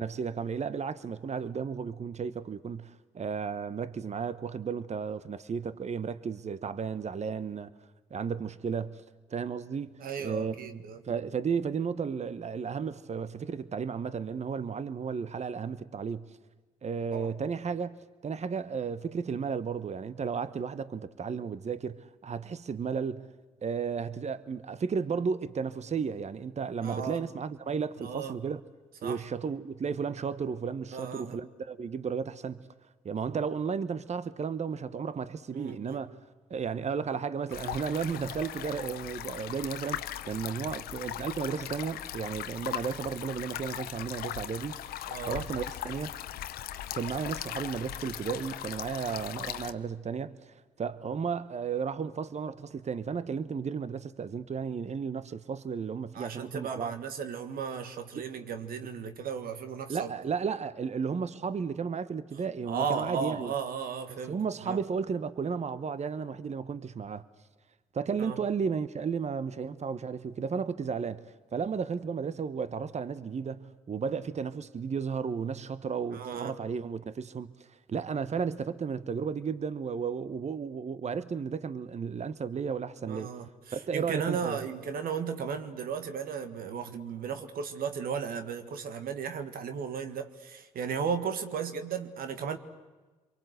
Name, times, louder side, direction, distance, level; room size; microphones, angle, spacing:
voice 1, 0.0-7.7 8.1-9.0 9.3-16.3 16.8-18.0 18.2-23.3 23.6-28.6 29.0-32.6 33.0-36.1 36.5-44.8 45.3-46.1 46.9-56.9 58.1-58.2 59.9-63.5 64.3-67.2 67.9-77.5 77.9-83.3 83.7-84.6, right 6 dB, 45° right, 1.1 m, -33 dB
voice 2, 10.0-11.0 17.1-17.3 26.8-27.2 28.0-28.3 29.0-29.2 30.9-31.4 35.5-36.0 45.1-45.5 56.1-60.1 62.7-64.4 64.6-64.8 68.2-68.4 76.1-76.6 83.1-92.6, right 6 dB, 70° right, 1.7 m, -35 dB
sound 1, 37.5-49.7, left 12 dB, 75° left, 0.9 m, -39 dB
27.0 x 23.0 x 8.1 m
hypercardioid pair, 45°, 16 cm